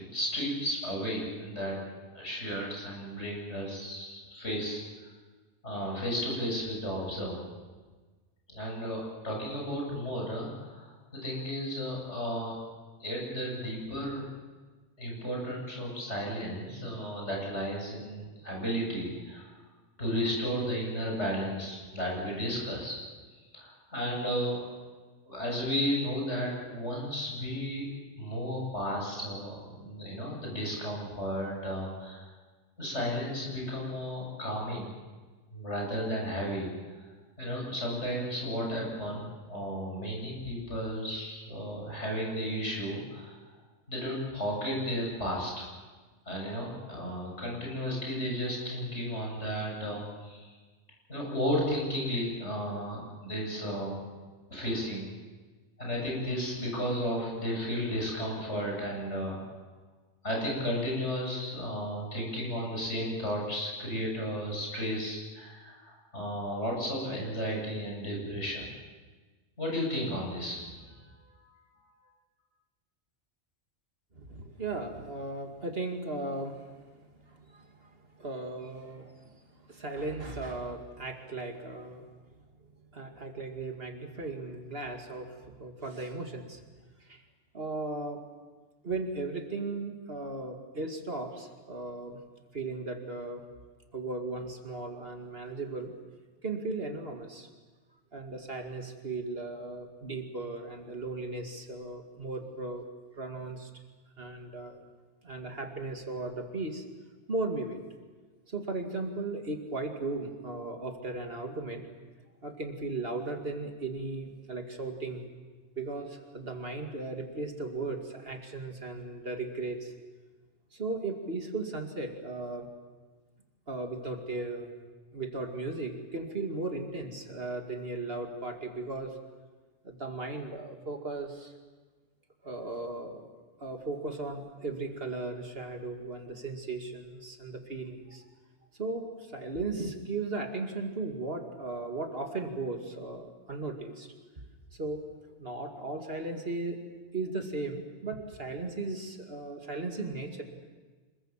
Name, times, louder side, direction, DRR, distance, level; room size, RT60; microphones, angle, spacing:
voice 1, 0.1-1.8 2.1-4.8 5.6-7.4 8.5-12.6 13.0-14.2 15.0-19.5 20.0-23.0 23.5-24.7 25.3-27.9 28.2-32.3 32.8-34.8 35.5-36.7 37.4-43.4 43.9-45.8 46.3-50.5 51.1-54.0 54.5-55.0 55.8-59.4 60.2-68.7 69.6-71.1 71.4-71.5, equal, 70° left, -2 dB, 8.5 m, -33 dB
voice 2, 74.1-82.1 82.9-86.6 87.0-87.2 87.5-88.2 88.8-92.2 92.5-93.4 93.9-95.9 96.4-97.5 98.1-102.8 103.2-103.7 104.2-104.8 105.2-106.8 107.3-107.8 108.5-111.8 112.4-115.3 115.8-119.9 120.7-122.7 123.7-124.7 125.1-129.2 129.8-131.5 132.4-133.3 133.6-138.3 138.8-144.1 144.8-145.0 145.4-146.8 147.1-150.4, right 3 dB, 55° right, 3 dB, 2.6 m, -36 dB
26.5 x 22.5 x 7.4 m, 1.3 s
omnidirectional pair, 1.2 m